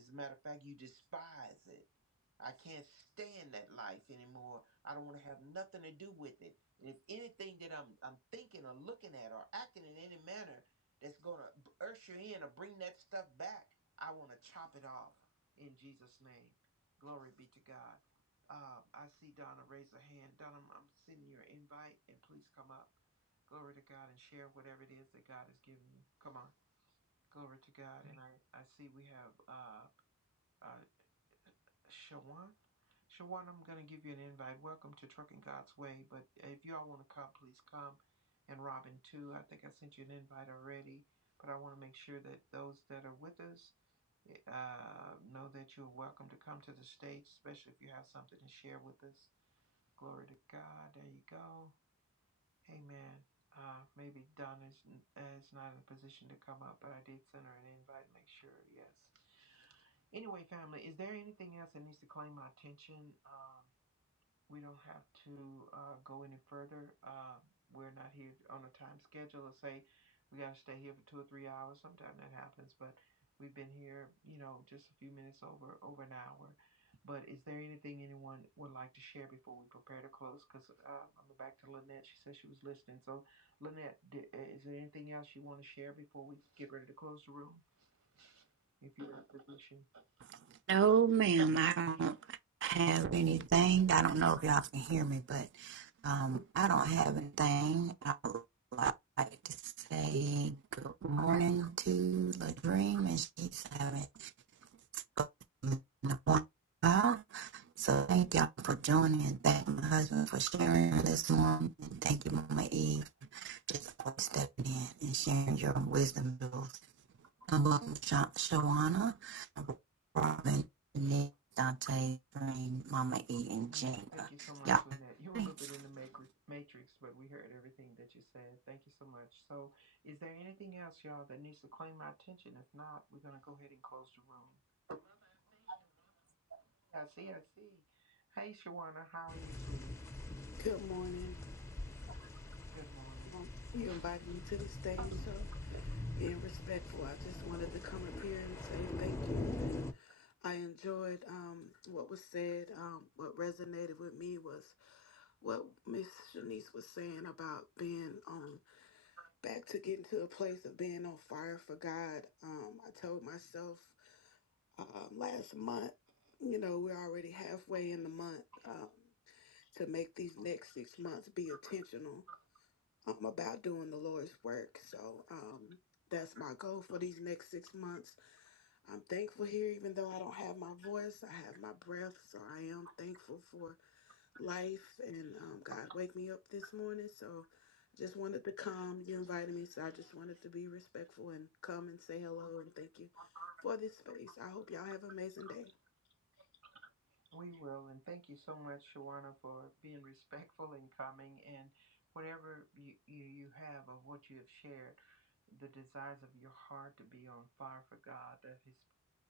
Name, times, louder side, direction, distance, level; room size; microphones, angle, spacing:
voice 1, 0.0-1.9 2.4-10.6 11.0-13.6 14.0-15.3 15.6-16.5 17.0-18.0 18.5-22.8 23.5-26.5 27.3-29.9 30.6-30.9 31.8-32.5 33.1-38.0 38.5-41.0 41.4-43.7 44.2-49.3 50.0-51.7 52.6-53.2 53.5-63.7 64.5-67.4 67.7-73.1 73.4-88.5 88.8-89.9 90.4-90.5 91.4-92.2 96.3-96.6 97.2-97.3 101.2-101.7 102.9-103.0 121.0-121.3 123.7-134.6 134.9-135.4 135.7-136.1 136.9-140.0 142.1-142.3 142.7-143.3 143.8-144.4 145.0-145.2 145.7-146.3 159.2-159.3 166.2-166.3 168.1-168.3 168.7-168.8 170.4-170.5 171.5-171.8 172.3-172.4 176.3-176.4 182.8-182.9 186.6-186.8 189.2-189.6 190.0-190.1 193.1-193.6 195.4-195.6 196.7-196.9 197.3-208.9, right 3 dB, 85° right, 1.1 m, -51 dB
voice 2, 90.7-98.4 98.7-98.9 99.2-104.3 104.9-105.3 105.6-106.4 106.8-116.7 117.5-119.8 120.1-120.6 120.9-121.3 121.6-124.3 124.7-124.8 125.3-125.5, right 6 dB, 55° right, 0.4 m, -33 dB
sound 1, 139.3-149.9, left 2 dB, 15° left, 0.4 m, -44 dB
voice 3, 140.6-141.4 143.3-145.7 146.2-164.4 164.8-165.9 166.4-168.9 169.3-172.2 173.0-175.8 176.1-193.1 193.6-195.7, left 7 dB, 80° left, 0.3 m, -44 dB
4.7 x 2.9 x 2.8 m
head